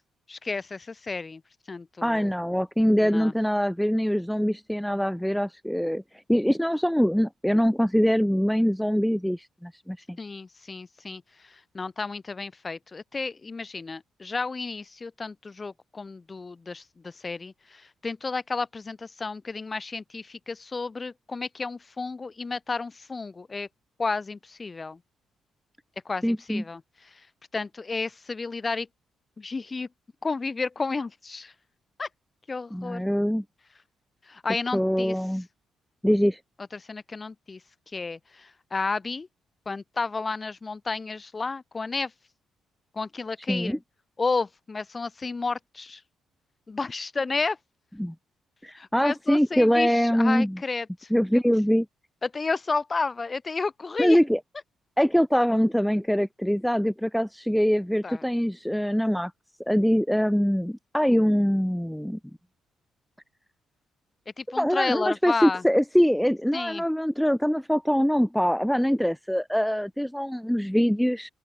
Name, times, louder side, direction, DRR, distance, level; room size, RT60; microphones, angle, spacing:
voice 1, 0.3-1.4 1.7-2.3 3.0-3.3 10.2-23.7 24.0-25.0 26.0-27.3 27.5-28.9 29.4-29.9 30.2-31.5 32.0-32.1 32.5-33.0 34.3-35.2 36.7-37.6 37.9-39.3 39.7-42.1 42.9-43.8 44.2-46.0 46.7-47.6 48.8-51.4 52.2-54.2 58.0-58.2 64.4-65.6 66.5-66.8, left 4 dB, 30° left, 2.8 m, -32 dB
voice 2, 2.0-10.2 26.2-26.6 32.7-33.4 34.7-35.4 36.0-36.4 43.5-43.8 48.0-48.1 48.6-50.6 51.1-51.9 54.0-54.4 55.0-59.3 59.7-62.2 64.6-71.3, equal, ahead, 0.6 m, -23 dB
open air
cardioid pair, 90°, 0 cm